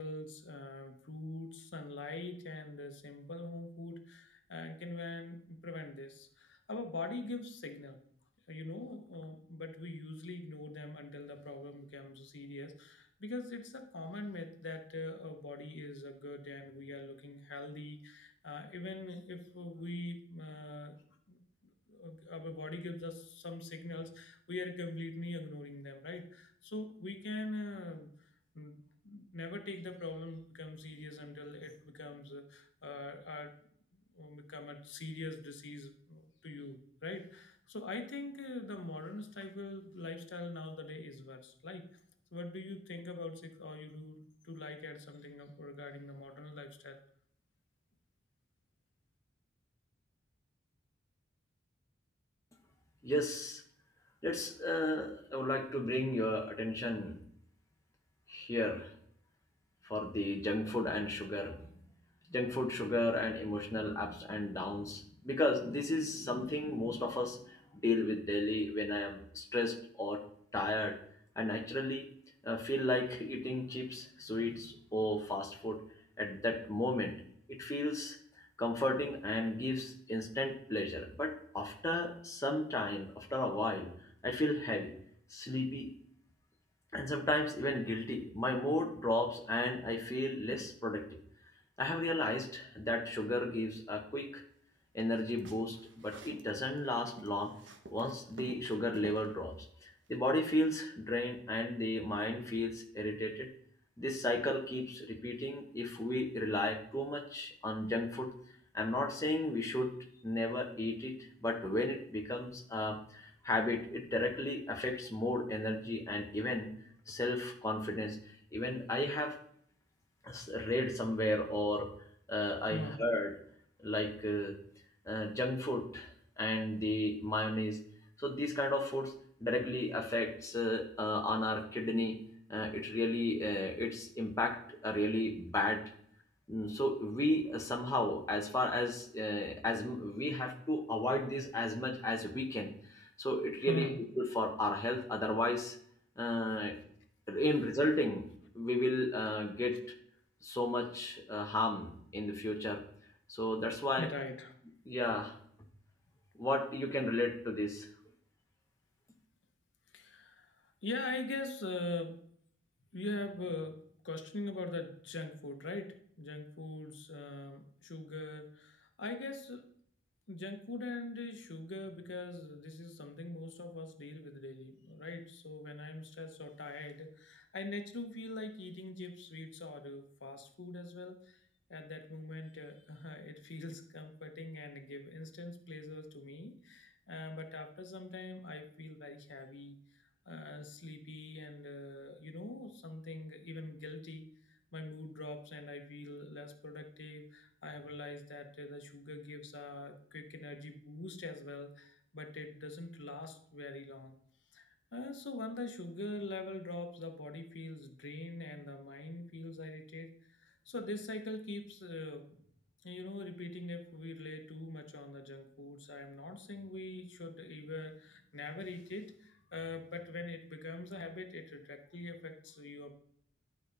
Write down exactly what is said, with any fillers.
vegetables, uh, fruits, sunlight, and uh, simple home food uh, can van- prevent this. Our body gives signal, you know, uh, but we usually ignore them until the problem becomes serious. Because it's a common myth that uh, our body is uh, good and we are looking healthy, uh, even if we. Uh, our body gives us some signals, we are completely ignoring them, right? So we can uh, mm, never take the problem become serious until it becomes uh, uh, uh, become a serious disease to you, right? So I think uh, the modern style lifestyle nowadays is worse. Like, so what do you think about six, or you do to like add something up regarding the modern lifestyle? Yes, let's. Uh, I would like to bring your attention here for the junk food and sugar, junk food, sugar, and emotional ups and downs. Because this is something most of us deal with daily when I am stressed or tired. I naturally uh, feel like eating chips, sweets, or fast food at that moment. It feels comforting and gives instant pleasure. But after some time, after a while, I feel heavy, sleepy, and sometimes even guilty. My mood drops and I feel less productive. I have realized that sugar gives a quick energy boost, but it doesn't last long once the sugar level drops. The body feels drained and the mind feels irritated. This cycle keeps repeating if we rely too much on junk food. I'm not saying we should never eat it, but when it becomes a habit, it directly affects mood, energy, and even self confidence. Even I have s- read somewhere or uh, I Hmm. heard like uh, uh, junk food and the mayonnaise. So these kind of foods directly affects uh, uh, on our kidney. Uh, it really uh, its impact are really bad. Mm, so we uh, somehow, as far as uh, as m- we have to avoid this as much as we can. So it really Hmm. helpful for our health. Otherwise, uh, in resulting, we will uh, get so much uh, harm in the future. So that's why, Right. yeah, what you can relate to this. Yeah, I guess uh, you have uh, questioning about the junk food, right? Junk foods, um, sugar. I guess uh, junk food and uh, sugar, because this is something most of us deal with daily, right? So when I'm stressed or tired, I naturally feel like eating chips, sweets, or uh, fast food as well. At that moment, uh, it feels comforting and give instant pleasures to me. Uh, but after some time, I feel very heavy, uh, sleepy, and uh, you know, something even guilty. My mood drops and I feel less productive. I have realized that uh, the sugar gives a quick energy boost as well, but it doesn't last very long. Uh, so when the sugar level drops, the body feels drained and the mind feels irritated. So this cycle keeps, uh, you know, repeating if we rely too much on the junk foods. I am not saying we should even never eat it, uh, but when it becomes a habit, it directly affects your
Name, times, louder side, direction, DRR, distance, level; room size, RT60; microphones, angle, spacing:
voice 1, 0.0-8.0 8.5-21.0 21.3-21.4 21.9-28.1 28.5-33.5 34.1-41.8 42.3-47.0 122.7-123.0 143.7-144.0 154.0-154.5 159.9-160.5 160.8-162.2 162.9-163.8 164.0-169.6 170.3-181.4 181.7-189.8 190.3-194.3 194.7-204.2 204.5-210.1 210.4-212.4 212.8-222.9, left 2 dB, 80° left, 6 dB, 1.0 m, -43 dB
voice 2, 53.0-53.6 54.2-57.2 58.3-58.9 59.8-61.6 62.3-70.2 70.5-71.0 71.4-72.1 72.4-75.8 76.2-77.1 77.5-78.2 78.6-83.9 84.2-84.9 85.3-85.9 86.9-91.2 91.8-94.4 94.9-97.5 97.9-99.5 99.8-103.5 104.0-108.3 108.7-109.9 110.2-116.7 117.1-119.4 120.2-121.9 122.3-123.3 123.8-124.6 125.0-127.8 128.2-129.1 129.4-132.2 132.5-135.9 136.5-143.9 144.2-145.8 146.2-146.8 147.3-148.3 148.5-149.8 150.4-152.8 153.3-154.1 154.9-155.3 156.3-157.9, left 1 dB, 15° left, 1 dB, 1.1 m, -34 dB
sound 1, 95.0-96.5 96.8-99.3, right 2 dB, 80° right, 1.1 m, -49 dB
11.5 x 5.0 x 4.0 m, 0.63 s
head